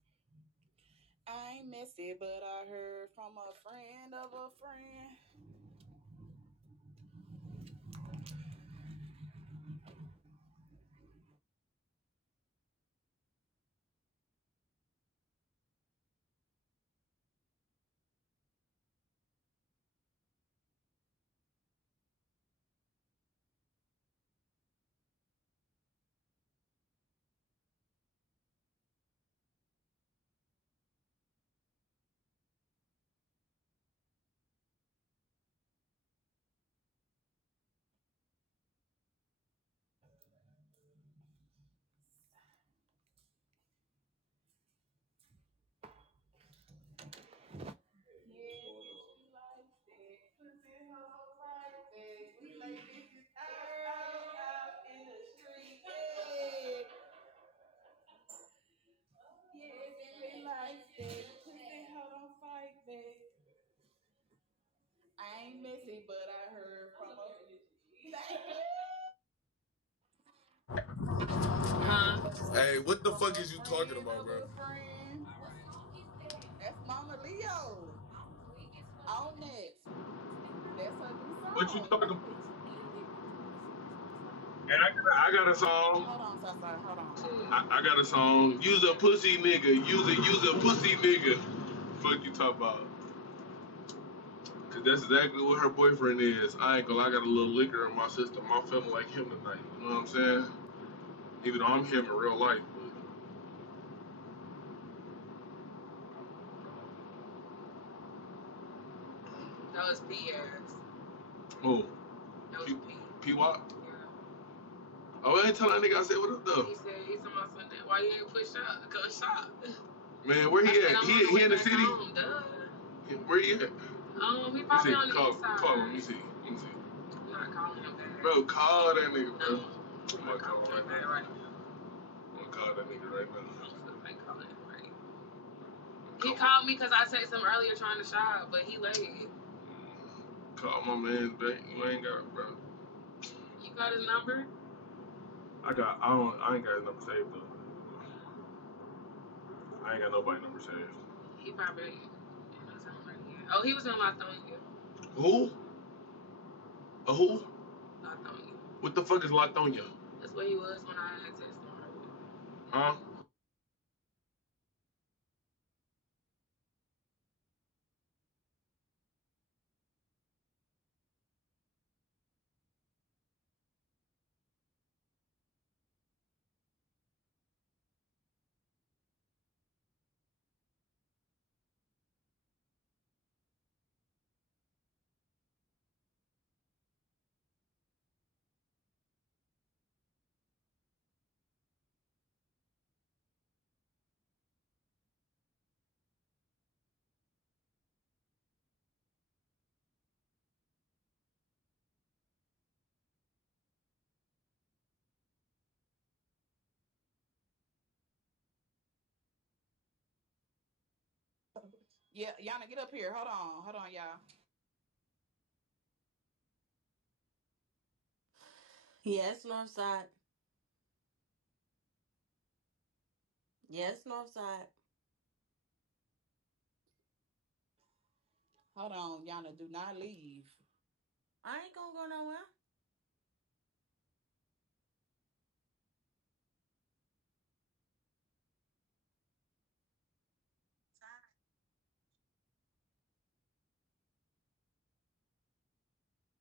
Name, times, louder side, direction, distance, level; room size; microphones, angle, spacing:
voice 1, 1.0-11.2 42.4-42.5 45.8-46.0 46.4-47.8 48.1-58.5 59.2-63.3 65.2-67.6 67.9-69.1 70.3-70.4 71.3-72.4 73.1-79.8 80.4-82.4 82.7-83.4 83.7-84.5 86.1-87.2 212.1-214.4 228.8-230.5, right 4 dB, 30° right, 0.4 m, -47 dB
voice 2, 70.7-74.4 75.0-76.7 78.2-79.1 79.9-163.2, left 3 dB, 85° left, 0.6 m, -32 dB
voice 3, 218.4-220.1 223.7-224.7 231.4-232.5 241.0-241.2, right 5 dB, 80° right, 0.5 m, -40 dB
4.9 x 2.4 x 2.3 m
head